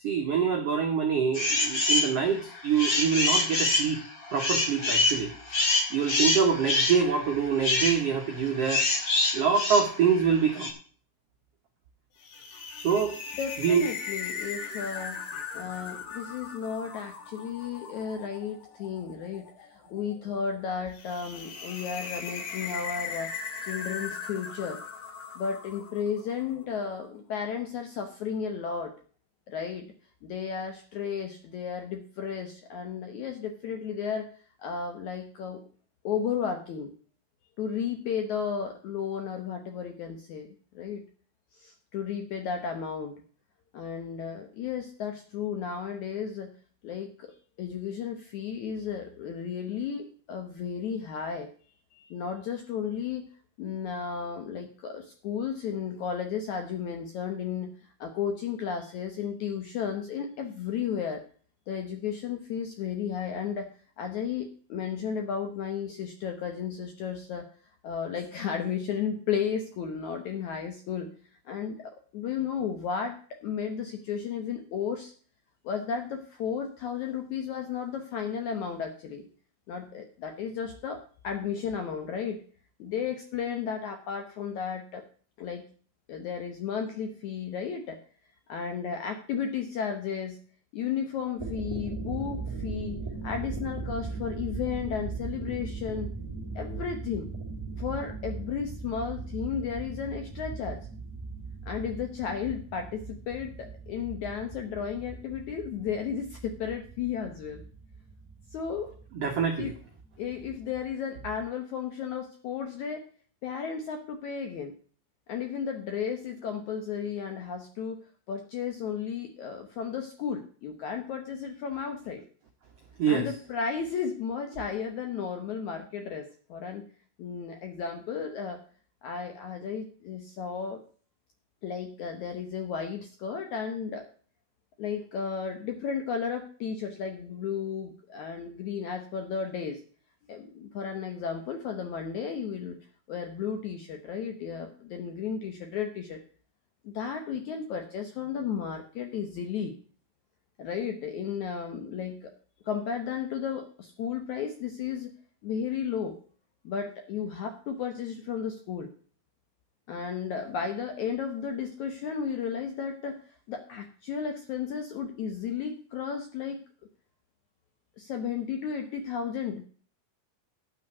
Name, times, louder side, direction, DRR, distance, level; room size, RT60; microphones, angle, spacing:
voice 1, 0.0-4.0 4.3-5.3 5.9-8.8 9.3-10.7 12.8-13.2 13.6-13.8 109.1-109.7 123.0-123.3, right 6 dB, 75° right, 3 dB, 1.4 m, -25 dB
sound 1, 1.3-2.1 2.5-10.7, left 2 dB, 40° left, 1.3 m, -26 dB
sound 2, 12.2-26.5, left 6 dB, 90° left, 3.9 m, -39 dB
voice 2, 13.4-15.2 15.5-24.8 25.4-28.9 29.5-29.9 30.2-34.3 34.6-35.6 36.0-36.9 37.6-41.0 41.5-43.1 43.7-46.5 46.8-51.5 51.9-53.3 53.6-61.2 61.7-63.7 64.0-67.4 67.8-71.1 71.5-75.1 75.6-79.2 79.7-82.4 82.8-85.0 85.4-85.6 86.1-88.0 88.5-90.4 90.7-93.0 93.2-96.1 96.6-97.3 97.8-100.8 101.7-107.6 108.5-109.0 109.6-109.7 110.2-113.0 113.4-114.7 115.3-118.0 118.3-122.2 123.1-126.9 127.2-128.6 129.0-130.8 131.6-134.0 134.8-139.8 140.3-142.8 143.1-146.2 146.8-149.7 150.6-152.3 152.6-155.2 155.4-156.1 156.6-158.9 159.9-166.6 168.0-169.6, left 7 dB, 70° left, 6 dB, 1.8 m, -34 dB
sound 3, 91.2-110.9, right 4 dB, 20° right, 0.8 m, -39 dB
10.5 x 5.8 x 7.9 m, 0.43 s
omnidirectional pair, 4.6 m